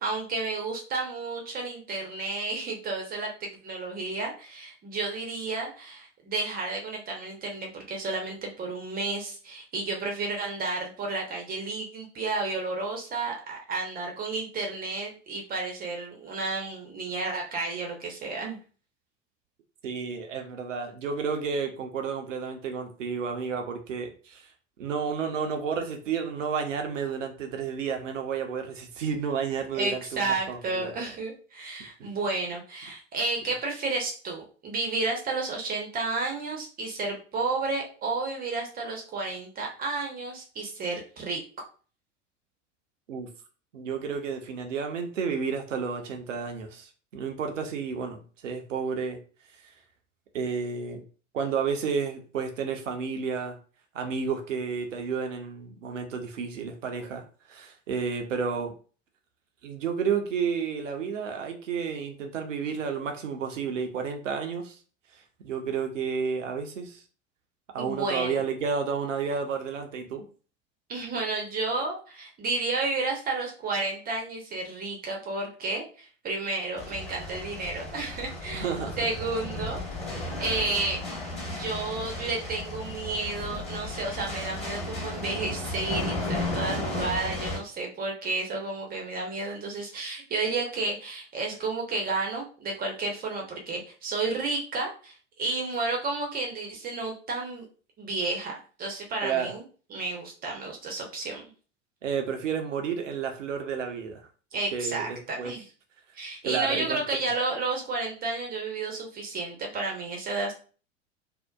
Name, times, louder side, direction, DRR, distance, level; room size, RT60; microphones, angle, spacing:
voice 1, 0.0-18.6 29.7-41.4 67.8-68.4 70.9-78.7 79.0-79.8 80.4-81.0 81.4-97.7 98.0-99.6 99.9-101.4 104.5-105.6 106.2-110.5, right 3 dB, 25° right, 0 dB, 0.6 m, -32 dB
voice 2, 19.8-24.5 24.8-30.9 32.0-32.2 43.1-43.3 43.7-48.2 48.4-49.2 50.3-51.0 51.3-53.6 53.9-58.7 59.6-64.8 65.4-67.0 67.7-70.2 78.5-79.0 99.2-99.5 102.0-104.2 104.7-105.5 106.4-107.0, right 6 dB, 75° right, 4 dB, 0.6 m, -31 dB
sound 1, 76.8-87.6, left 2 dB, 15° left, 1.3 m, -34 dB
2.6 x 2.1 x 2.2 m, 0.38 s
figure-of-eight pair, 80°, 37 cm